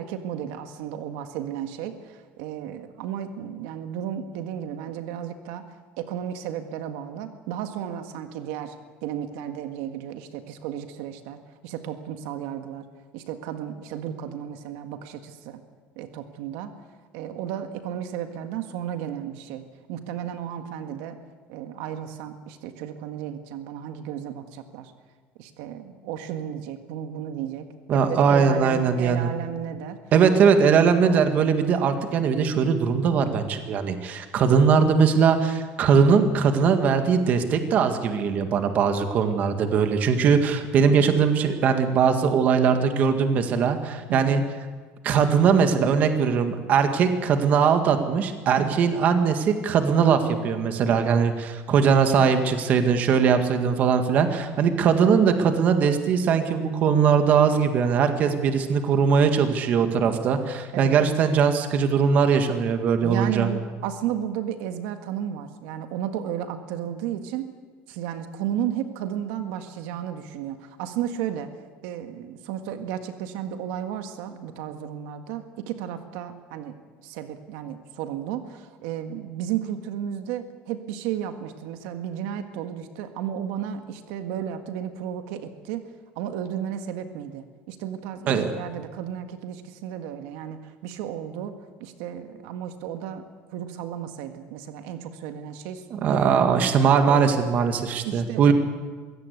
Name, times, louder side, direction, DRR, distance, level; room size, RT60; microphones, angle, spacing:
voice 1, 0.0-8.8 9.0-12.9 13.1-15.6 16.0-16.7 17.1-21.2 21.5-24.9 25.4-30.0 44.1-44.4 48.6-48.8 60.7-61.0 63.0-67.5 67.9-71.5 71.8-76.8 77.0-85.9 86.2-91.5 91.8-96.2 97.0-97.3 98.0-98.5, right 10 dB, 80° right, 7 dB, 1.7 m, -33 dB
voice 2, 27.9-29.3 30.1-44.4 45.0-63.5 88.3-88.5 95.9-98.5, right 6 dB, 40° right, 7 dB, 1.9 m, -20 dB
23.0 x 17.0 x 8.3 m, 1.4 s
cardioid pair, 160°, 4 cm